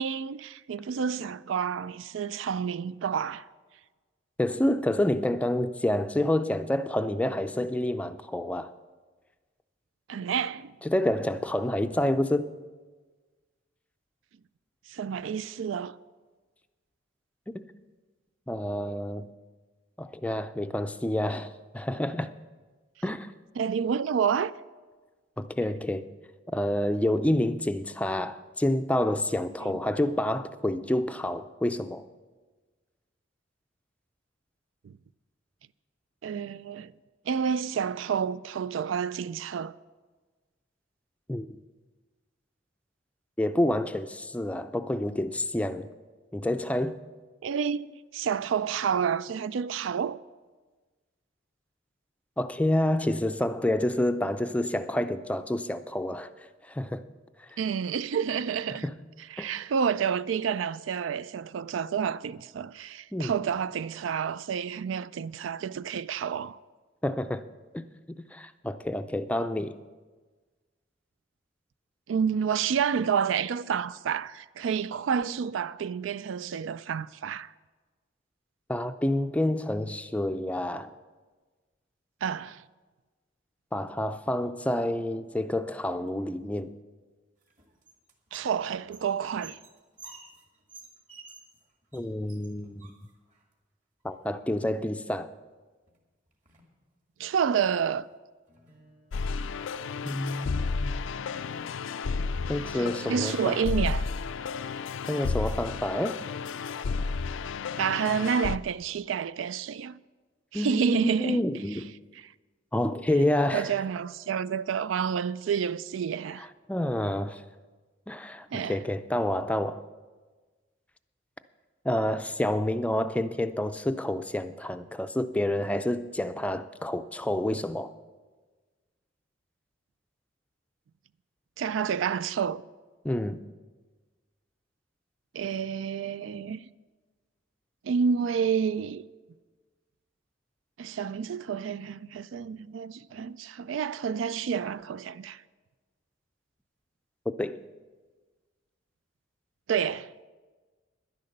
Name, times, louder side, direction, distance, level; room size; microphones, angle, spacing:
voice 1, 0.0-3.4 10.1-10.8 14.9-16.0 23.6-24.5 29.6-29.7 34.8-34.9 36.2-36.9 37.3-39.7 47.4-50.2 57.6-58.9 59.3-66.6 72.1-77.5 82.2-82.6 88.3-89.6 97.2-98.1 102.7-104.1 107.8-110.0 110.5-111.4 112.2-112.3 113.5-116.5 118.5-118.8 131.6-132.6 135.3-136.7 137.8-139.1 140.8-145.4 149.7-150.1, right 7 dB, 85° right, 0.4 m, -29 dB
voice 2, 4.4-8.7 10.8-12.5 17.5-17.7 18.5-19.3 20.0-22.3 23.0-23.3 25.4-26.0 26.5-32.0 41.3-41.5 43.4-45.9 46.3-47.0 52.4-56.3 56.7-57.0 58.8-59.0 59.4-59.5 63.1-63.3 67.0-67.4 68.2-69.7 78.7-80.9 83.7-86.7 91.9-92.9 94.0-95.3 100.0-100.9 102.5-103.6 105.1-106.2 110.5-111.8 112.7-113.7 116.7-117.4 118.1-119.8 121.8-127.9 133.0-133.4 147.4-147.6, left 1 dB, 5° left, 0.4 m, -28 dB
sound 1, 87.4-88.6 88.8-91.6 91.9-92.0 92.3-93.4 94.1-94.8 95.9-96.0 96.3-96.8 97.2-97.5 97.9-98.0 98.5-99.3, right 3 dB, 40° right, 1.9 m, -51 dB
sound 2, 99.1-108.6, left 4 dB, 80° left, 0.4 m, -32 dB
11.0 x 10.5 x 6.6 m
head